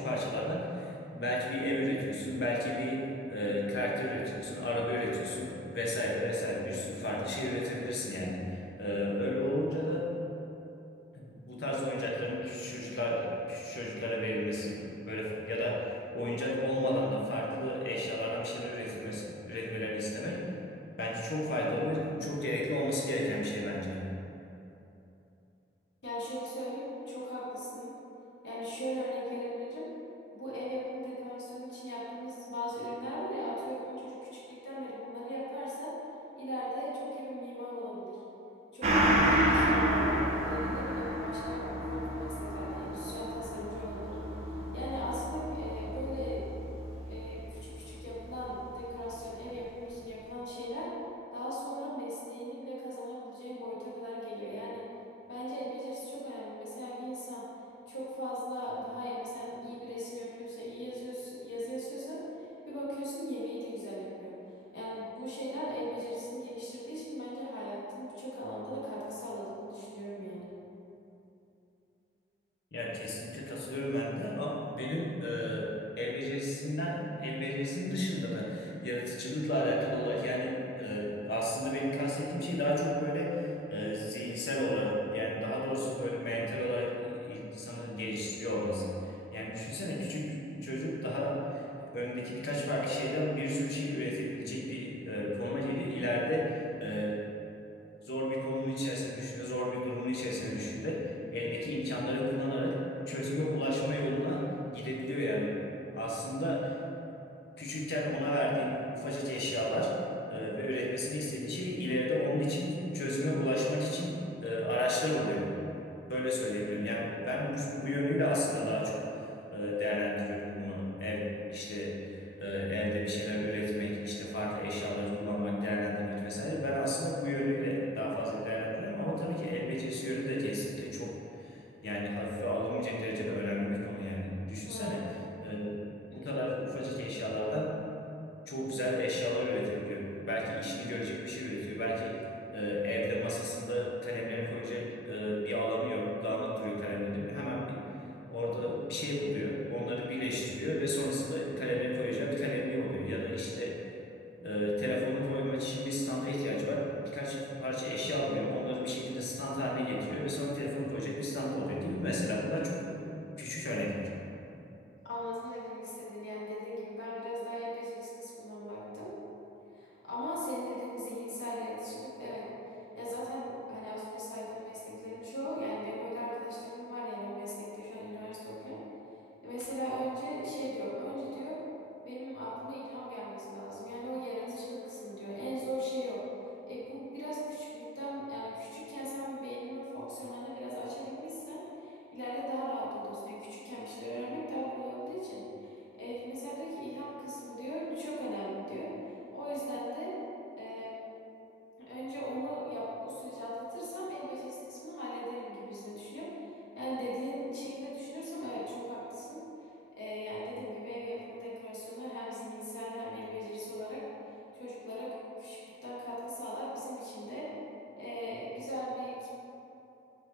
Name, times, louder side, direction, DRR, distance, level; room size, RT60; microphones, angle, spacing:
voice 1, 0.0-3.0 3.3-10.1 11.1-20.4 21.0-24.0 72.7-75.7 76.0-96.5 96.8-97.1 98.0-102.8 103.1-104.4 104.7-105.6 105.9-106.8 107.6-109.9 110.3-115.5 116.1-119.0 119.5-131.1 131.5-135.0 135.4-135.8 136.1-137.8 138.5-142.2 142.5-147.8 148.3-153.8 154.4-164.1, left 1 dB, 65° left, -3 dB, 0.6 m, -33 dB
voice 2, 26.0-27.9 28.4-29.9 30.3-35.9 36.3-38.2 38.7-44.2 44.4-46.5 47.1-50.9 51.3-54.8 55.3-57.4 57.9-64.3 64.7-70.5 134.7-135.0 136.1-136.2 165.0-169.1 169.7-178.8 179.4-181.6 182.0-186.2 186.7-200.2 200.6-201.1 201.8-206.5 206.7-209.4 210.0-215.1 215.4-217.5 218.0-219.3, equal, 85° left, -7 dB, 1.1 m, -39 dB
Gong, 38.8-47.8 48.1-48.2, right 1 dB, 35° right, 0.5 m, -30 dB
4.6 x 2.7 x 3.2 m, 2.9 s
head